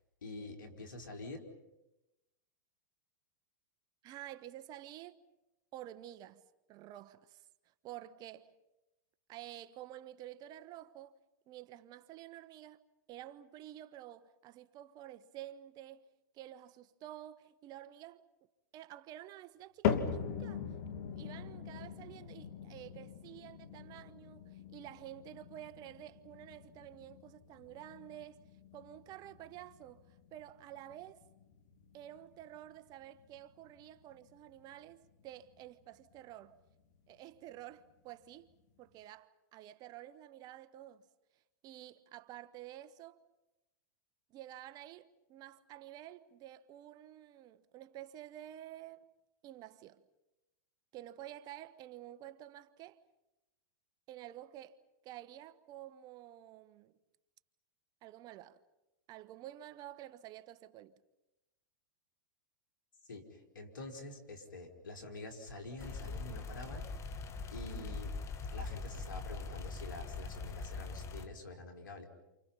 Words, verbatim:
y empieza a salir. Ah, empieza a salir hormigas rojas, porque eh, como el meteorito era rojo, mientras más salían hormigas, era un brillo, pero así fosforescente, que los asustó, y las hormigas, eh, aunque era una avecita chiquitita, iban cada vez saliendo y eh, crecían de tamaño, y la gente no podía creer de una navecita venían cosas tan grandes, como un carro de payaso, pero a la vez era un terror de saber qué ocurriría con esos animales. De el espacio es terror. Es terror, pues sí, porque da, había terror en la mirada de todos. Y aparte de eso, llegaban a ir más a nivel de un, una especie de invasión, que no podía caer en ningún cuento más que en algo que caería como algo malvado, algo muy malvado que le pasaría a todo ese pueblito. Sí, entonces este, las hormigas salían y salían y no paraban y la gente se estaba preguntando si las, las hormigas eran hostiles o eran amigables.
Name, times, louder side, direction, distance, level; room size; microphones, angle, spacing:
voice 1, 0.2-1.5 63.1-66.9 67.5-68.1 68.5-72.1, left 2 dB, 90° left, 4.5 m, -47 dB
voice 2, 4.0-5.2 5.7-6.4 6.7-8.5 9.3-11.1 11.5-12.8 13.1-16.0 16.3-18.2 18.7-20.0 20.4-20.7 21.2-28.4 28.7-31.2 31.9-36.5 37.1-41.1 41.6-43.2 44.3-49.1 49.4-50.0 50.9-53.0 54.1-57.0 58.0-58.6 59.1-61.0 67.7-68.0, right 13 dB, 40° right, 1.3 m, -50 dB
sound 1, 19.8-36.2 36.5-37.0 37.6-37.7 38.5-38.6, left 7 dB, 60° left, 2.4 m, -42 dB
sound 2, 65.8-71.3, left 4 dB, 30° left, 1.7 m, -42 dB
29.5 x 28.5 x 5.7 m
hypercardioid pair, 115°, 10 cm